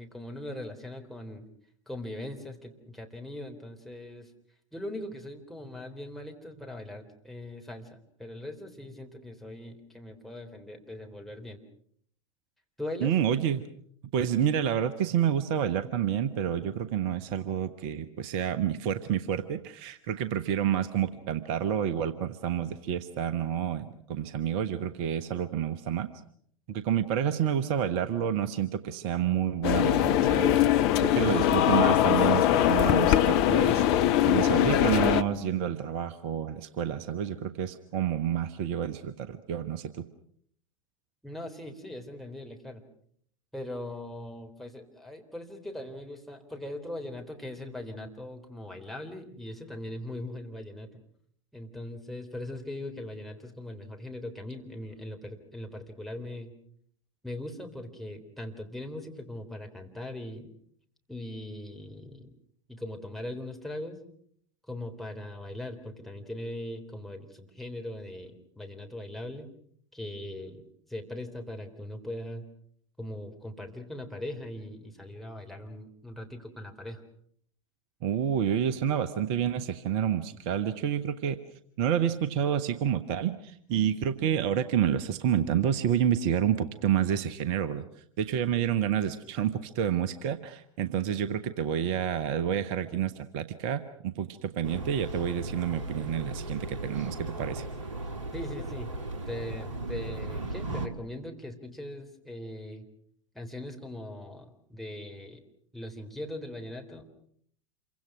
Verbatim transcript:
y como uno lo relaciona con convivencias que, que ha tenido, entonces yo lo único que soy como más bien malito es para bailar eh, salsa, pero el resto sí siento que soy, que me puedo defender, desenvolver bien. ¿Tú bailas? Mm, oye, pues mira, la verdad que sí me gusta bailar también, pero yo creo que no es algo que pues sea mi fuerte, mi fuerte. Creo que prefiero más como que cantarlo, igual cuando estamos de fiesta, ¿no? Con mis amigos, yo creo que es algo que me gusta más. Aunque con mi pareja sí me gusta bailarlo, no siento que sea muy bueno esa música. Creo que lo disfruto más también escuchando música, pues, con mis audífonos, yendo al trabajo, a la escuela, ¿sabes? Yo creo que es como más lo llevo a disfrutar yo, no sé tú. No, sí, sí, es entendible, claro. Pero, pues, eh, ay, por eso es que también me gusta, porque hay otro vallenato que es el vallenato como bailable, y ese también es muy buen vallenato. Entonces, por eso es que digo que el vallenato es como el mejor género que a mí, en, mi- en lo, per- en lo particular, me, me gusta, porque tanto tiene música como para cantar y, y, y como tomar algunos tragos, como para bailar, porque también tiene como el subgénero de vallenato bailable que se presta para que uno pueda como compartir con la pareja y, y salir a bailar un, un ratico con la pareja. Uy, oye, suena bastante bien ese género musical. De hecho, yo creo que no lo había escuchado así como tal. Y creo que ahora que me lo estás comentando, sí voy a investigar un poquito más de ese género, bro. De hecho, ya me dieron ganas de escuchar un poquito de música. Entonces, yo creo que te voy a, voy a dejar aquí nuestra plática un poquito pendiente y ya te voy diciendo mi opinión en la siguiente que tengamos. ¿Qué te parece? Sí, sí, sí. Te, te, ¿qué? Te recomiendo que escuches eh, canciones como de Los Inquietos del Vallenato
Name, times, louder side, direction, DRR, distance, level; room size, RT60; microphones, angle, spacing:
voice 1, 0.0-1.5 1.9-4.3 4.7-11.6 12.8-13.1 41.2-42.8 43.5-51.0 51.5-56.5 57.2-60.5 61.1-62.4 62.7-64.0 64.7-69.5 69.9-70.6 70.9-72.5 73.0-77.0 98.3-98.9 99.3-102.9 103.3-105.4 105.7-107.1, left 1 dB, ahead, 1 dB, 3.7 m, -40 dB
voice 2, 13.0-13.6 14.1-26.1 26.7-30.5 31.0-33.8 34.2-40.1 78.0-81.4 81.8-87.8 88.2-97.7, right 9 dB, 50° right, 13 dB, 1.2 m, -29 dB
sagrada familia cathedral in the middel, 29.6-35.2, left 11 dB, 50° left, 1.0 m, -22 dB
sound 1, 94.6-100.9, right 2 dB, 70° right, 2.0 m, -36 dB
27.5 x 24.0 x 6.1 m, 0.64 s
figure-of-eight pair, 80°, 17 cm